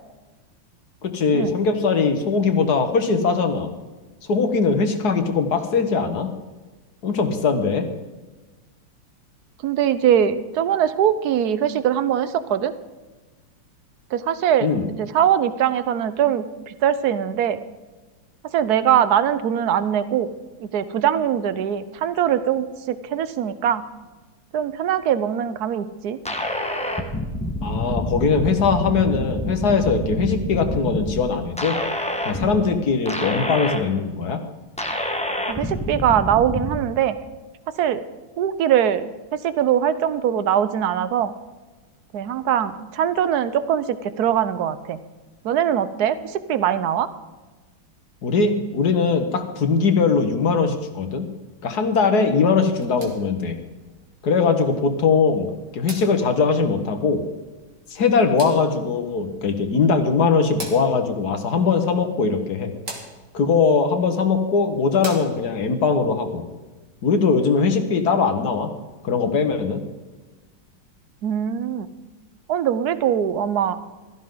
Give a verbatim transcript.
그치. 응. 삼겹살이 소고기보다 훨씬 싸잖아. 소고기는 회식하기 조금 빡세지 않아? 엄청 비싼데. 근데 이제 저번에 소고기 회식을 한번 했었거든? 근데 사실 이제 응. 사원 입장에서는 좀 비쌀 수 있는데 사실 내가 나는 돈을 안 내고 이제 부장님들이 찬조를 조금씩 해주시니까 좀 편하게 먹는 감이 있지. 아, 거기는 회사 하면은 회사에서 이렇게 회식비 같은 거는 지원 안 해줘? 그냥 사람들끼리 이렇게 원빵에서 내는 거야? 회식비가 나오긴 하는데 사실 소고기를 회식으로 할 정도로 나오진 않아서 네, 항상 찬조는 조금씩 이렇게 들어가는 것 같아. 너네는 어때? 회식비 많이 나와? 우리 우리는 딱 분기별로 육만 원씩 주거든. 그러니까 한 달에 이만 원씩 준다고 보면 돼. 그래가지고 보통 이렇게 회식을 자주 하진 못하고 세 달 모아가지고 그러니까 이게 인당 육만 원씩 모아가지고 와서 한 번 사 먹고 이렇게 해. 그거 한 번 사 먹고 모자라면 그냥 엠빵으로 하고. 우리도 요즘에 회식비 따로 안 나와. 그런 거 빼면은. 음. 어, 근데 우리도 아마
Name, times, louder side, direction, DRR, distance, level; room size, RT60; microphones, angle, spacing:
voice 1, 1.0-3.7 4.3-6.3 7.0-7.9 14.6-14.9 27.6-31.8 32.3-34.4 48.2-51.3 51.6-53.6 54.2-55.5 55.7-57.2 57.9-62.7 63.3-66.4 67.0-68.7 69.0-69.8, left 5 dB, 50° left, 6 dB, 1.7 m, -20 dB
voice 2, 9.6-12.7 14.1-17.6 18.4-20.3 20.6-23.8 24.5-26.2 35.5-37.2 37.7-38.0 38.4-39.0 39.3-41.3 42.1-45.0 45.4-47.1 71.2-71.9 72.5-73.8, right 9 dB, 60° right, 13 dB, 1.1 m, -22 dB
sound 1, 26.2-31.2 31.6-32.6 33.0-33.8 34.8-36.8, equal, 5° left, 0.8 m, -27 dB
sound 2, 52.6-65.7, right 2 dB, 35° right, 2.5 m, -44 dB
16.5 x 14.0 x 3.9 m, 1.2 s
omnidirectional pair, 2.3 m